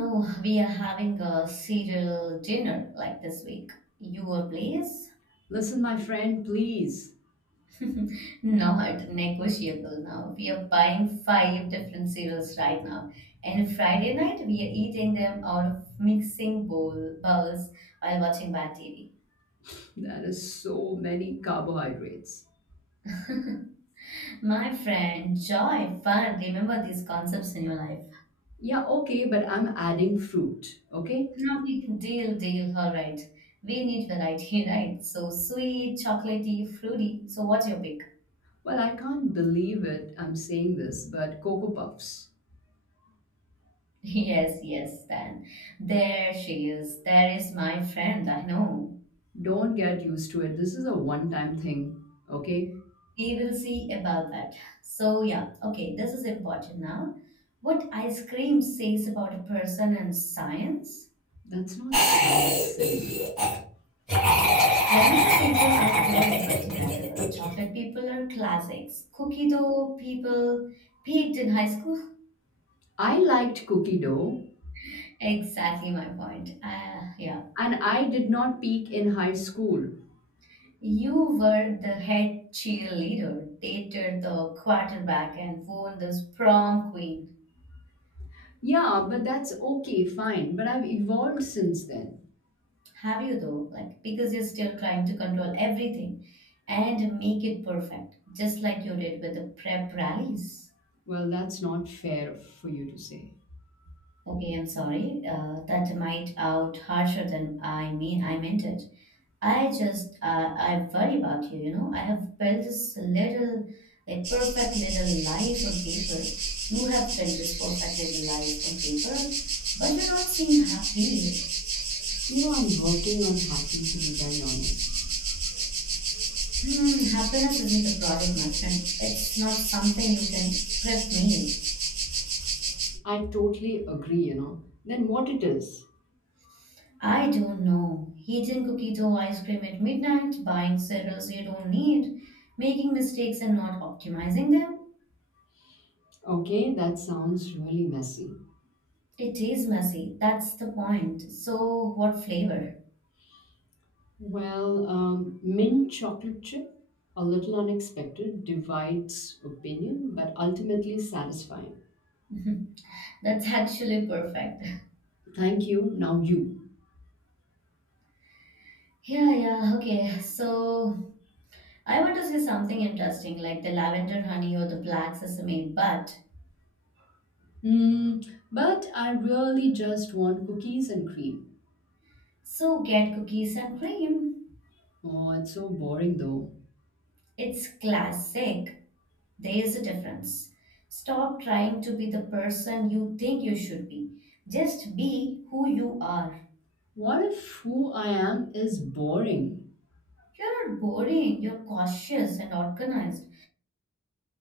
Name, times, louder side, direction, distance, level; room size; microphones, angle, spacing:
voice 1, 0.0-3.7 4.0-5.0 7.8-19.0 23.0-23.7 24.0-28.0 31.4-33.2 33.6-38.0 44.0-48.9 53.2-57.1 57.6-61.0 64.9-70.7 71.0-72.1 74.7-77.5 80.8-87.2 92.9-96.2 96.7-100.6 104.3-108.9 109.4-113.7 114.1-116.3 116.7-119.3 119.7-121.4 126.6-131.6 137.0-144.8 149.2-152.7 162.3-164.8 168.6-168.7 169.0-171.1 171.5-176.2 182.5-184.4 187.4-188.7 189.4-190.4 190.9-194.1 194.5-196.4 200.4-203.4, right 1 dB, 60° right, 1.0 m, -28 dB
voice 2, 5.5-7.0 19.6-22.4 28.6-31.3 38.6-42.2 49.3-51.9 52.3-52.7 61.4-63.1 73.0-74.4 77.6-80.0 88.3-92.1 101.1-102.4 102.6-103.2 122.3-125.0 133.0-134.6 134.8-135.8 146.2-148.3 154.2-156.7 157.2-161.7 165.3-166.6 177.6-181.4 185.0-186.5 197.0-199.6, left 1 dB, 70° left, 0.8 m, -28 dB
sound 1, 61.9-63.6 64.1-67.6, equal, 5° right, 1.1 m, -23 dB
sound 2, 114.2-133.0, right 4 dB, 85° right, 0.6 m, -30 dB
3.1 x 2.1 x 2.4 m
head